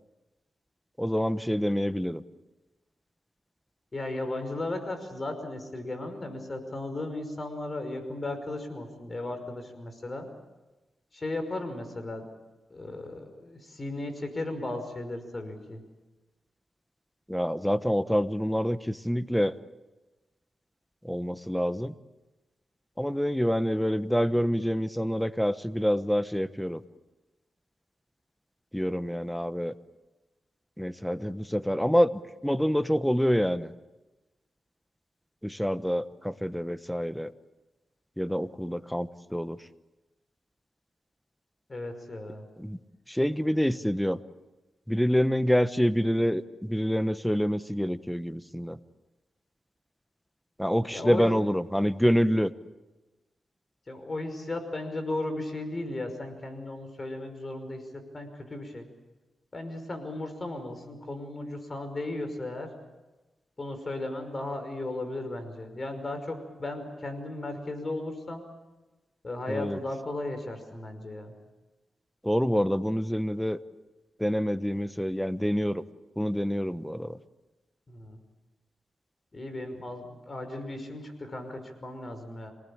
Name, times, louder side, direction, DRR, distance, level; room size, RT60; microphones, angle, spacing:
voice 1, 1.0-2.2 17.3-19.5 21.0-21.9 23.0-26.8 28.7-29.7 30.8-32.1 32.4-33.7 35.4-37.3 38.2-39.6 42.6-42.8 43.1-44.2 44.9-48.8 50.6-52.5 69.5-69.8 72.2-73.6 74.2-75.8 76.2-77.2, equal, 5° left, 14 dB, 1.1 m, -27 dB
voice 2, 3.9-10.3 11.1-12.3 12.7-15.8 41.7-42.5 50.9-51.4 53.9-58.9 59.5-62.7 63.6-68.4 69.2-71.3 77.9-78.2 79.3-82.5, left 2 dB, 40° left, 7 dB, 5.6 m, -35 dB
26.5 x 19.5 x 8.8 m, 1.1 s
cardioid pair, 65°, 0 cm